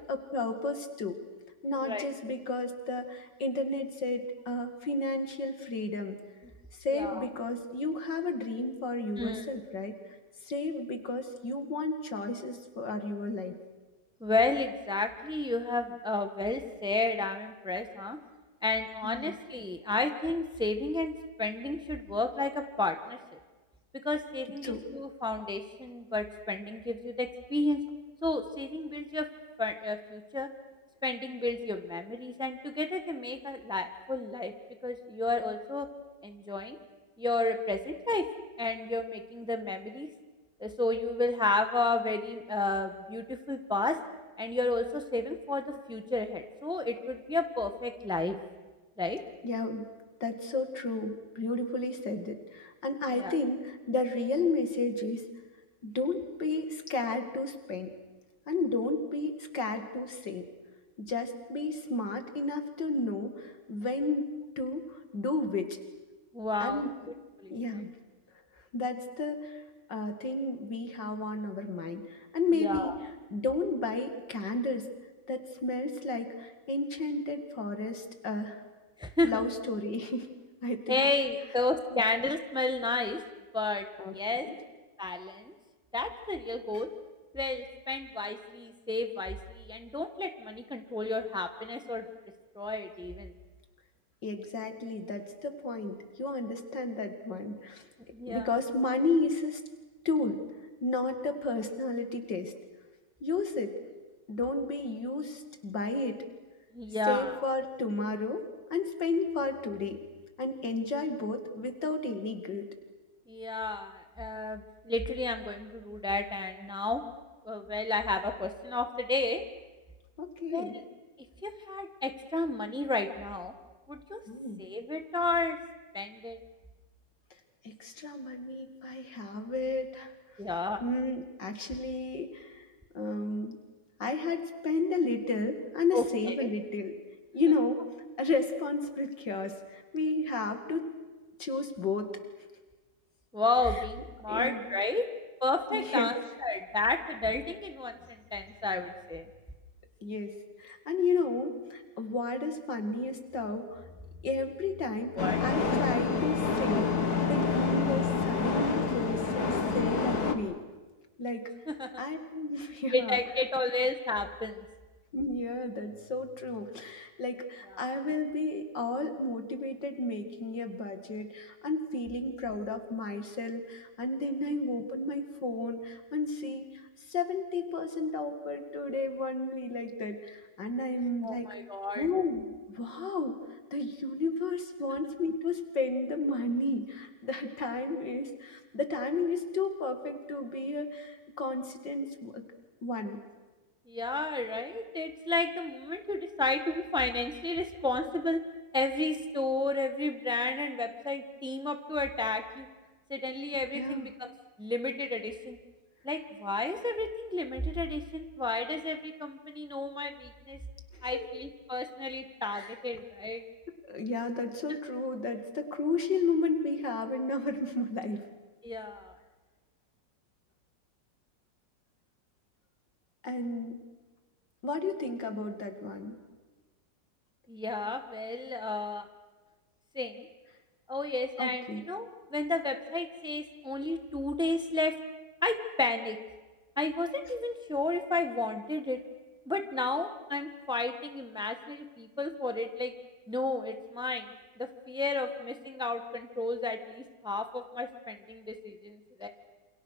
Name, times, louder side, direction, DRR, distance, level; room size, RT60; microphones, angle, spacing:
voice 1, 0.1-1.2 1.6-6.2 6.7-9.9 10.4-13.6 19.0-19.3 24.6-24.8 49.4-49.9 50.2-55.2 55.8-57.9 58.5-60.5 61.0-64.3 64.6-65.8 66.6-66.9 67.5-67.9 68.7-69.6 69.9-72.9 73.3-74.9 75.3-78.6 79.2-80.3 80.6-81.1 81.9-82.0 84.0-84.1 84.4-84.5 86.7-86.8 94.2-97.8 98.3-99.6 100.0-100.4 100.8-102.5 103.2-103.7 104.3-106.2 107.1-110.0 110.4-112.7 120.2-120.8 124.3-124.6 127.6-130.1 130.8-132.7 132.9-133.6 134.0-137.0 137.3-137.8 138.2-140.9 141.4-142.1 144.3-144.6 145.7-146.1 150.0-153.8 154.2-160.6 161.2-161.5 162.0-163.2 165.1-176.7 177.1-181.5 181.9-183.4 183.7-192.4 192.8-193.2 203.7-204.1 210.9-211.3 212.5-212.7 213.9-218.3 223.2-223.8 224.6-226.2 231.4-231.8, left 3 dB, 80° left, 7 dB, 2.9 m, -32 dB
voice 2, 6.9-7.3 9.2-9.4 14.2-18.2 18.6-21.1 21.4-23.4 24.0-27.8 28.2-29.3 29.6-30.5 31.0-34.5 34.8-35.9 36.2-36.8 37.2-38.2 38.6-40.1 40.6-44.0 44.4-48.4 49.0-49.2 53.1-53.3 66.3-66.9 67.4-67.5 72.5-72.9 79.0-79.4 80.9-83.2 83.5-83.9 84.1-84.5 85.0-85.5 85.9-86.9 87.3-92.0 92.5-93.3 98.1-98.5 106.7-107.4 113.3-117.0 117.4-119.4 120.5-120.8 121.4-123.5 123.9-124.2 124.6-125.6 125.9-126.4 130.4-130.8 135.9-136.5 143.3-145.0 145.4-149.3 155.2-155.4 161.7-162.0 162.9-164.6 167.7-167.8 181.2-182.1 184.9-185.0 193.9-198.4 198.7-202.7 203.1-204.3 204.6-205.6 206.0-210.6 211.0-213.4 218.6-219.1 227.5-229.0 229.9-230.3 230.9-234.9 235.4-236.2 236.8-239.0 239.5-242.9 243.3-244.3 244.6-249.3, left 2 dB, 5° right, 7 dB, 1.4 m, -32 dB
sound 1, 155.2-160.4, left 5 dB, 60° left, 2.3 m, -28 dB
28.5 x 27.0 x 6.5 m, 1.3 s
omnidirectional pair, 1.9 m